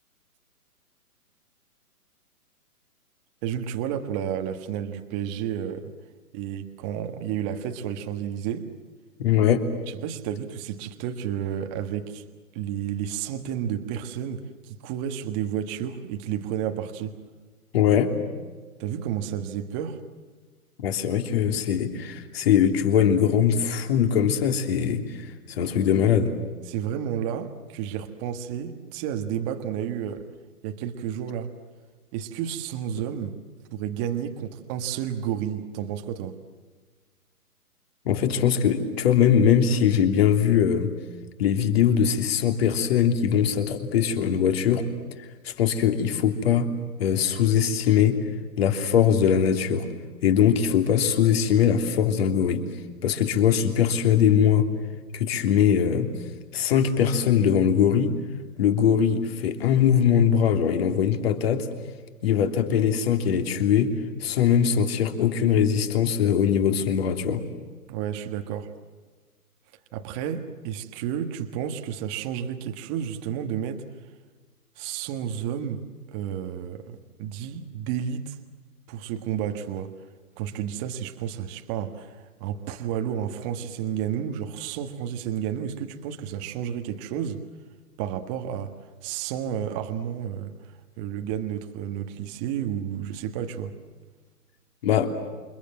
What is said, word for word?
Et Jules, tu vois là pour la, la finale du P S G euh, et quand il y a eu la fête sur les Champs-Élysées, Ouais. je sais pas si tu as vu tous ces TikTok euh, avec les, les centaines de personnes qui couraient sur des voitures et qui les prenaient à partie. Ouais. T'as vu comment ça faisait peur? Ouais, c'est vrai que c'est, c'est, tu vois une grande foule comme ça, c'est, c'est un truc de malade. C'est vraiment là que j'ai repensé, tu sais, à ce débat qu'on a eu euh, il y a quelques jours là. Est-ce que cent hommes pourraient gagner contre un seul gorille? T'en penses quoi toi? En fait, je pense que, tu vois, même, même si j'ai bien vu euh, les vidéos de ces cent personnes qui vont s'attrouper sur une voiture, je pense qu'il faut pas euh, sous-estimer la force de la nature. Et donc, il faut pas sous-estimer la force d'un gorille. Parce que tu vois, je suis persuadé, moi, que tu mets euh, cinq personnes devant le gorille, le gorille fait un mouvement de bras, genre il envoie une patate, il va taper les cinq et les tuer sans même sentir aucune résistance euh, au niveau de son bras, tu vois. Ouais, je suis d'accord. Après, est-ce que tu penses que ça changerait quelque chose justement de mettre cent hommes euh, dits d'élite pour ce combat, tu vois? Quand je te dis ça, c'est je pense à, je sais pas, un, un poids lourd, un Francis Ngannou, genre cent Francis Ngannou. Est-ce que tu penses que ça changerait quelque chose par rapport à cent euh, Armand, euh, le gars de notre, notre lycée, ou je sais pas, tu vois? Bah,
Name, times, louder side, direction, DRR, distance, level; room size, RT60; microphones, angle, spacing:
voice 1, 3.4-5.9 6.3-8.7 9.9-12.2 12.5-17.2 18.8-20.0 26.7-30.3 30.6-31.5 32.1-33.4 33.7-36.4 67.9-68.7 69.9-73.8 74.8-78.4 78.9-79.9 80.4-87.4 88.0-88.8 89.0-90.5 91.0-93.8, right 9 dB, 20° right, 6 dB, 1.5 m, -31 dB
voice 2, 9.2-9.6 17.7-18.1 20.8-25.2 25.5-26.3 38.0-40.9 41.4-44.8 45.4-46.7 47.0-48.2 48.6-49.9 50.2-52.6 53.0-54.7 55.1-56.1 56.5-58.1 58.6-61.7 62.2-63.9 64.2-67.4 94.8-95.1, left 8 dB, 40° left, 6 dB, 3.3 m, -21 dB
29.0 x 26.5 x 7.7 m, 1.4 s
hypercardioid pair, 155°, 46 cm